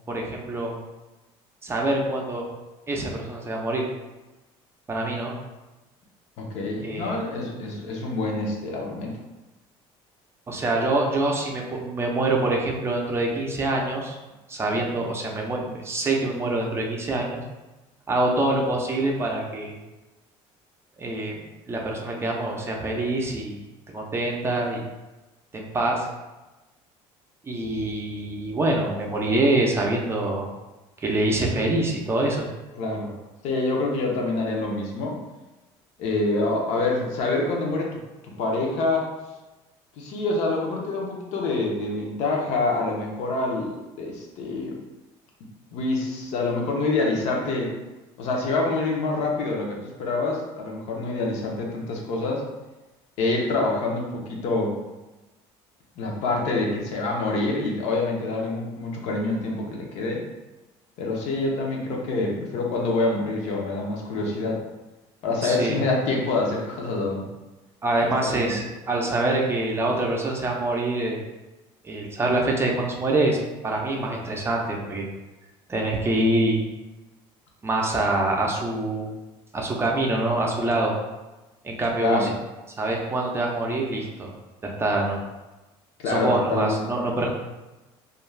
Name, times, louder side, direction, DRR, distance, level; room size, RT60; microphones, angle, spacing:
voice 1, 0.1-0.7 1.6-2.5 2.9-3.9 4.9-5.3 6.8-7.2 10.5-14.2 14.5-17.4 18.1-19.8 21.0-21.4 21.7-23.6 23.9-24.8 25.5-26.1 27.4-30.5 31.0-32.5 65.4-65.8 67.8-71.2 71.8-73.4 73.6-75.1 75.7-76.6 77.6-79.1 79.5-80.9 81.6-82.3 82.8-84.3 84.6-85.2 86.1-87.3, right 2 dB, 20° right, -1 dB, 0.5 m, -25 dB
voice 2, 6.4-9.1 14.7-14.9 32.8-33.1 33.4-35.2 36.0-38.0 38.2-39.1 40.0-43.7 44.0-44.7 45.7-47.7 48.2-52.4 53.2-54.8 56.0-60.2 61.0-64.6 65.2-67.3 68.0-68.5 82.0-82.3 86.0-87.1, left 2 dB, 70° left, 0 dB, 0.7 m, -26 dB
2.4 x 2.2 x 3.2 m, 1.1 s
cardioid pair, 120°, 12 cm